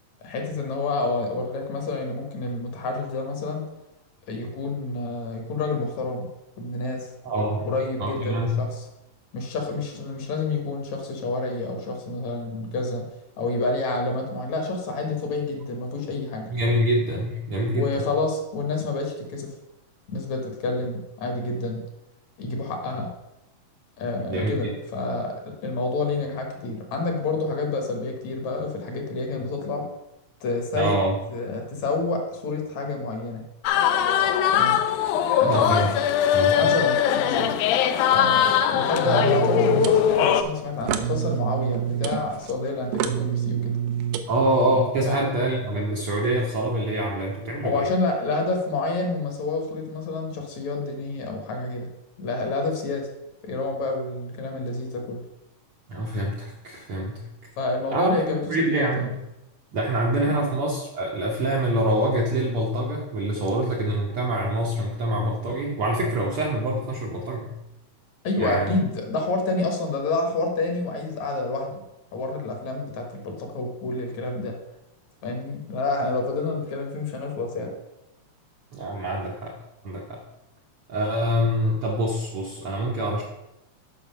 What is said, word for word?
حتة إن هو أوريك مثلا إن ممكن المتحرش ده مثلا يكون آه، يكون راجل محترم ابن ناس، اه قريب اه في جدا من ناس. الشخص. مش شخص مش مش لازم يكون شخص شوارعي أو شخص مثلا كذا، أو يبقى ليه علامات معينة. لا، شخص عادي طبيعي جدا ما فيهوش أي حاجة. جميل جدا، جميل جدا. وخلاص، والناس ما بقتش تتكسف، الناس بقت تتكلم عادي جدا، يجيبوا حقها. آه جميل كده. جدا. فالموضوع ليه نجاحات كتير. عندك برضو حاجات بقى سلبية كتير بقى في الحاجات اللي هي كانت بتطلع تسيد، اه تسوق صورة حاجة معينة. يعني مثلا حتى لو مثلا سمعت عن مسلسل معاوية بتاع السعودية اللي عندنا في ام بي سي وكده. اه اه كذا حد قال من السعودية الخراب اللي هي عملته هو تعمل عشان ايه. ل- لهدف معين هم سووا صورة مثلا شخصيات دينية أو حاجة كده، لا- لهدف سياسي، إيران بقى والكلام اللذيذ ده كله. اه فهمتك، فهمتك. فالموضوع ليه اه إيجابيات كتير كتير جدا. يعني. ده احنا عندنا هنا في مصر آه، الافلام اللي روجت للبلطجه واللي صورت لك ان المجتمع المصري مجتمع بلطجي، وعلى فكره وسهل برضه في نشر البلطجه. أيوة يعني أكيد، ده حوار تاني أصلا، ده ده حوار تاني وعايز قعدة لوحده. حوار الأفلام بتاعت البلطجة وكل الكلام ده، فاهمني؟ لا احنا لو فضلنا نتكلم فيه مش هنخلص يعني. يعني عندك حق، عندك حق. أم، طب بص بص انا ممكن أرشح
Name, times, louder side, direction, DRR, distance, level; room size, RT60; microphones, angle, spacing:
voice 1, 0.2-3.6 4.3-6.3 6.6-7.1 7.7-8.8 9.3-13.0 13.4-16.5 17.8-19.5 20.1-21.8 22.4-23.1 24.0-29.9 30.4-31.0 31.3-33.4 34.5-34.8 35.4-36.0 36.6-37.6 38.1-43.8 45.1-45.2 47.6-51.9 52.2-53.1 53.4-55.2 57.6-59.1 60.3-60.5 68.2-71.8 72.1-74.5 75.2-77.7, left 3 dB, 65° left, 3 dB, 2.4 m, -28 dB
voice 2, 7.2-7.7 8.0-8.6 16.5-18.1 24.3-24.5 30.7-31.2 35.4-35.9 36.3-36.6 44.3-47.9 55.9-57.3 57.9-59.1 59.7-67.5 68.4-68.8 78.7-79.5 79.8-80.2 80.9-83.2, right 1 dB, 65° right, -2 dB, 1.4 m, -25 dB
sound 1, 33.6-40.4, left 9 dB, 80° left, 1.9 m, -21 dB
sound 2, 39.0-44.9, right 10 dB, 85° right, 2.3 m, -28 dB
7.2 x 6.0 x 5.6 m, 0.94 s
omnidirectional pair, 3.7 m